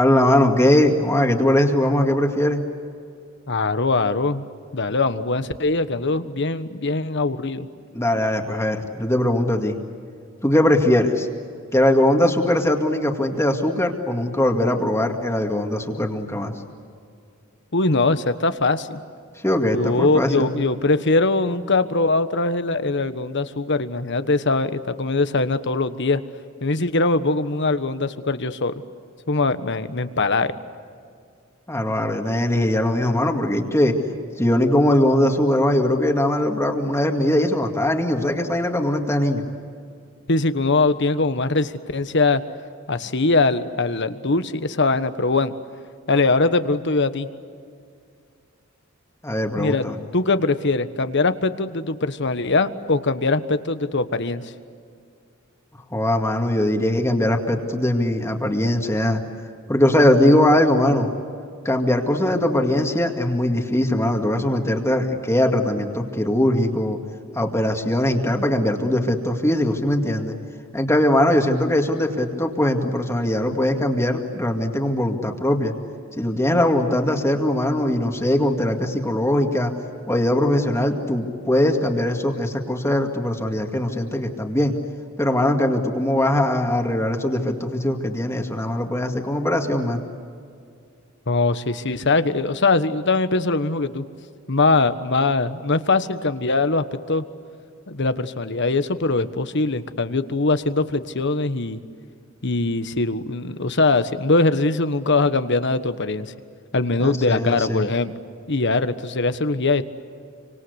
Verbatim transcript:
A la mano, ¿qué? Joder, ¿qué te parece si jugamos a qué prefieres? Aro, aro. Dale, vamos, pueden seguir, que ando bien, bien aburrido. Dale, dale, pues a ver, yo te pregunto a ti. ¿Tú qué prefieres? ¿Que el algodón de azúcar sea tu única fuente de azúcar o nunca volver a probar el algodón de azúcar nunca más? Uy, no, esa está fácil. Sí, o qué, está por Yo, fácil. yo, yo prefiero nunca probar otra vez el, el algodón de azúcar. Imagínate esa, estar comiendo esa vaina todos los días. Yo ni siquiera me puedo comer un algodón de azúcar yo solo. Eso me, me, me empalaga. Claro, claro, yo también elegiría lo mismo, mano, porque che, si yo ni como algodón de azúcar, va, yo creo que nada más lo probaba como una vez en mi vida y eso cuando estaba niño. ¿Sabes qué es esa vaina cuando uno está niño? Sí, sí, que uno tiene como más resistencia así al, al, al dulce y esa vaina. Pero bueno, dale, ahora te pregunto yo a ti. A ver, Mira, pregúntame. ¿tú qué prefieres? ¿Cambiar aspectos de tu personalidad o cambiar aspectos de tu apariencia? Joder, mano, yo diría que cambiar aspectos de mi apariencia, ya. Porque, o sea, yo te digo algo, mano. Cambiar cosas de tu apariencia es muy difícil, mano. Te toca someterte a, ¿qué? A tratamientos quirúrgicos, a operaciones y tal, para cambiar tus defectos físicos, ¿sí me entiendes? En cambio, mano, yo siento que esos defectos, pues, en tu personalidad lo puedes cambiar realmente con voluntad propia. Si tú tienes la voluntad de hacerlo, mano, y no sé, con terapia psicológica o ayuda profesional, tú puedes cambiar eso, esas cosas de tu personalidad que no sientes que están bien. Pero, mano, en cambio, ¿tú cómo vas a, a arreglar esos defectos físicos que tienes? Eso nada más lo puedes hacer con operación, mano. No, sí, sí, sabes que, o sea, sí, yo también pienso lo mismo que tú. Más, más, no es fácil cambiar los aspectos de la personalidad y eso, pero es posible. En cambio, tú haciendo flexiones y, y ciru- o sea, haciendo ejercicio nunca vas a cambiar nada de tu apariencia, al menos de Así la es, cara, así por es. ejemplo. Y ya, el resto sería cirugía.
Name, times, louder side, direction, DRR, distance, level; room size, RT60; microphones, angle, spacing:
voice 1, 0.0-2.6 7.9-9.8 10.4-11.3 11.7-16.5 19.4-20.5 31.7-33.9 34.4-39.4 49.2-50.0 55.9-59.2 59.7-61.1 61.6-67.0 67.3-70.3 70.7-75.7 76.2-79.7 80.1-84.7 85.2-90.0 107.0-107.9, left 1 dB, 15° left, 2 dB, 2.2 m, -20 dB
voice 2, 3.5-4.5 4.7-7.7 17.7-19.0 19.7-26.2 26.6-28.7 29.3-30.5 40.3-42.4 42.9-45.5 46.1-47.3 49.6-49.8 50.1-54.5 91.3-94.0 94.5-97.2 97.9-101.8 102.4-106.3 106.7-108.1 108.5-109.8, left 3 dB, 60° left, 11 dB, 1.4 m, -21 dB
28.5 x 25.5 x 8.2 m, 2.3 s
head